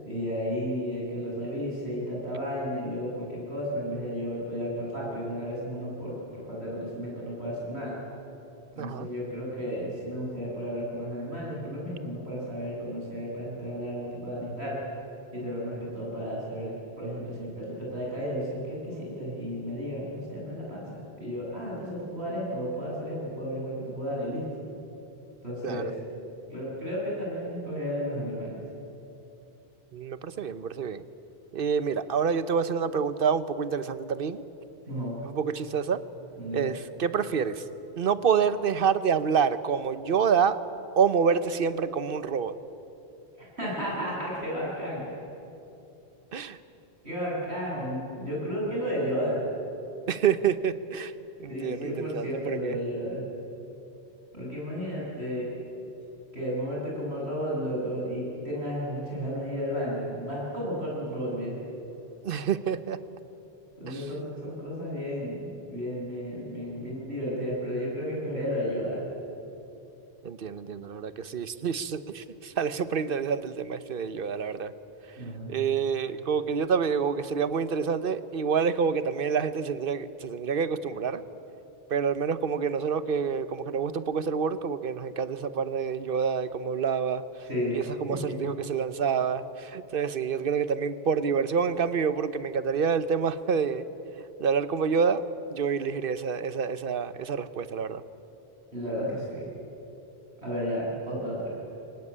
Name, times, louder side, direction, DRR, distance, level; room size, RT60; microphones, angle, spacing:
voice 1, 0.0-7.9 8.7-14.8 15.3-24.6 25.4-25.9 26.5-28.6 34.9-35.2 36.4-36.7 43.4-45.2 47.0-49.4 51.5-53.3 54.3-55.5 56.3-61.6 63.8-69.1 75.2-75.5 87.4-87.7 88.1-88.4 98.7-99.5 100.4-101.6, equal, 75° right, -5 dB, 8.0 m, -33 dB
voice 2, 8.8-9.1 25.6-25.9 29.9-31.0 31.5-34.4 35.2-36.0 36.5-37.6 38.0-40.6 41.0-42.5 46.3-46.6 50.1-51.1 51.4-52.8 62.2-63.0 63.9-64.0 70.2-74.7 75.5-81.2 81.9-87.2 87.7-93.8 94.4-95.3 95.5-98.0, right 6 dB, 60° right, 14 dB, 1.1 m, -27 dB
23.0 x 19.0 x 9.8 m, 2.9 s
omnidirectional pair, 1.1 m